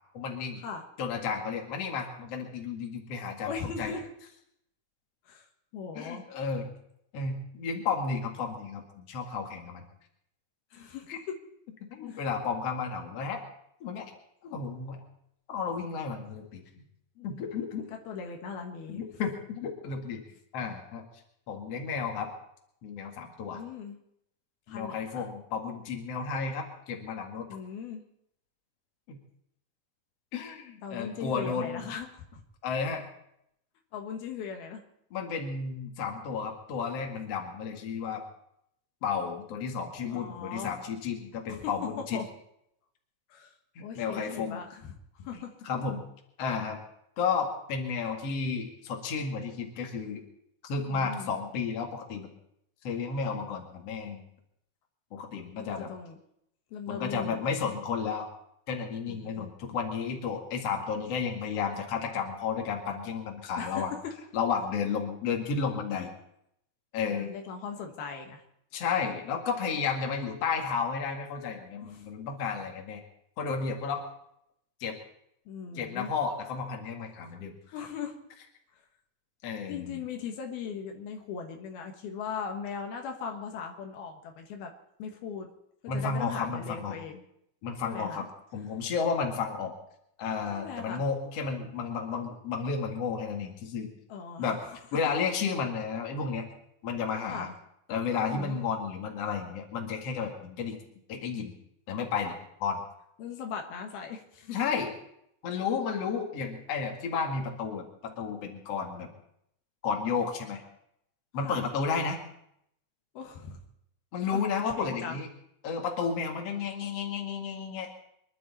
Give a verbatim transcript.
มันนิ่งค่ะจนอาจารย์เขาเรียกมานี่มามันก็ดึงๆๆไปหาอาจารย์ตกใจโอ้โฮเออเออเลี้ยงปอมดีครับปอมดีครับผมชอบเข่าแข่งกับมันเวลาปอมข้ามบ้านเราผมก็แฮะมันแงะอ้าวอ้าวเราวิ่งไล่มันสนุกดีก็ตัวเล็กๆน่ารักดีสนุกดีอาครับผมเลี้ยงแมวครับมีแมวสามตัวแมวไข่ฟงปอบุญจินแมวไทยครับเก็บมาหลังรถกลัวโดนอะไรฮะปอบุญจินคือยังไงนะมันเป็นสามตัวครับตัวแรกมันดำก็เลยชื่อว่าเป่าตัวที่สองชื่อบุญตัวที่สามชื่อจินก็เป็นเป่าบุญจินแมวไข่ฟงครับผมอ่าครับก็เป็นแมวที่สดชื่นกว่าที่คิดก็คือคึกมากสองปีแล้วปกติเคยเลี้ยงแมวมาก่อนกับแม่ปกติมันก็จะแบบมันก็จะแบบไม่สนคนแล้วก็จะนิ่งๆไม่สนทุกวันนี้ตัวไอ้สามตัวนี้ก็ยังพยายามจะฆาตกรรมพ่อด้วยการปั่นเก้งปั่นขาระหว่างระหว่างเดินลงเดินขึ้นลงบันไดเออเรียกร้องความสนใจนะใช่แล้วก็พยายามจะมาอยู่ใต้เท้าให้ได้ไม่เข้าใจเหมือนกันมันต้องการอะไรกันแน่พอโดนเหยียบก็ต้องเจ็บเจ็บนะพ่อแต่ก็มาพันแก้งมันขาเหมือนเดิมจริงๆมีทฤษฎีในหัวนิดนึงอะคิดว่าแมวน่าจะฟังภาษาคนออกแต่ไม่ใช่แบบไม่พูดมันฟังออกครับมันฟังออกมันฟังออกครับผมผมเชื่อว่ามันฟังออกอ่าแต่มันโง่แค่มันบางบางบางบางเรื่องมันโง่แค่นั้นเองที่คือแบบเวลาเรียกชื่อมันนะไอ้พวกเนี้ยมันจะมาหาแต่เวลาที่มันงอนหรือมันอะไรอย่างเงี้ยมันจะแค่แบบกระดิกได้ยินแต่ไม่ไปหรอกงอนมันสะบัดหน้าใส่ใช่มันรู้มันรู้อย่างไอ้แบบที่บ้านมีประตูแบบประตูเป็นกรแบบกรโยกใช่ไหมมันเปิดประตูได้นะมันรู้นะว่าเปิดอย่างนี้เออประตูแมวมันก็แง่แง่แง่แง่แง่แง่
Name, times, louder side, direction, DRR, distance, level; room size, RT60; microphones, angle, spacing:
voice 1, 0.1-0.6 1.0-3.5 3.8-3.9 5.9-6.7 7.1-9.9 11.1-11.2 11.9-13.4 13.8-14.0 14.4-15.0 15.5-16.6 17.2-17.8 18.9-20.2 20.5-21.0 21.5-22.3 22.8-23.6 24.7-27.5 29.1-29.2 30.3-31.8 32.6-33.0 35.1-38.2 39.0-42.2 43.8-44.6 45.6-46.0 46.4-46.8 47.2-50.2 50.6-52.3 52.8-54.2 55.1-55.9 56.9-58.3 58.7-63.9 64.3-66.1 66.9-67.3 68.7-73.0 73.4-74.0 74.8-74.9 75.8-77.6 79.4-80.0 85.9-87.0 87.6-89.7 90.2-93.9 94.4-94.6 94.9-96.5 96.8-97.5 97.9-100.8 101.1-101.5 101.9-102.3 102.6-102.8 104.5-104.9 105.4-109.1 109.8-110.6 111.3-112.2 114.1-115.3 115.6-117.9, left 5 dB, 45° left, 2 dB, 2.7 m, -32 dB
voice 2, 3.4-4.0 5.3-5.5 5.7-6.2 10.7-11.3 12.1-12.2 17.2-17.4 17.8-19.0 23.5-24.0 24.7-25.3 27.5-28.0 30.8-32.4 33.9-34.8 40.1-40.7 41.5-41.7 42.0-42.3 43.3-43.5 43.8-45.5 50.9-51.3 55.5-56.2 56.7-57.5 59.0-59.5 63.6-64.0 67.1-68.4 71.8-72.1 75.5-76.1 77.7-78.2 79.7-84.7 85.0-85.5 85.8-87.2 87.8-88.2 90.5-91.0 94.1-94.5 97.3-97.5 98.3-98.6 103.2-104.6 111.4-111.6 113.1-113.6 114.3-114.5 114.8-115.2, left 6 dB, 80° left, 4 dB, 3.4 m, -39 dB
25.0 x 11.5 x 4.2 m, 0.74 s
omnidirectional pair, 4.3 m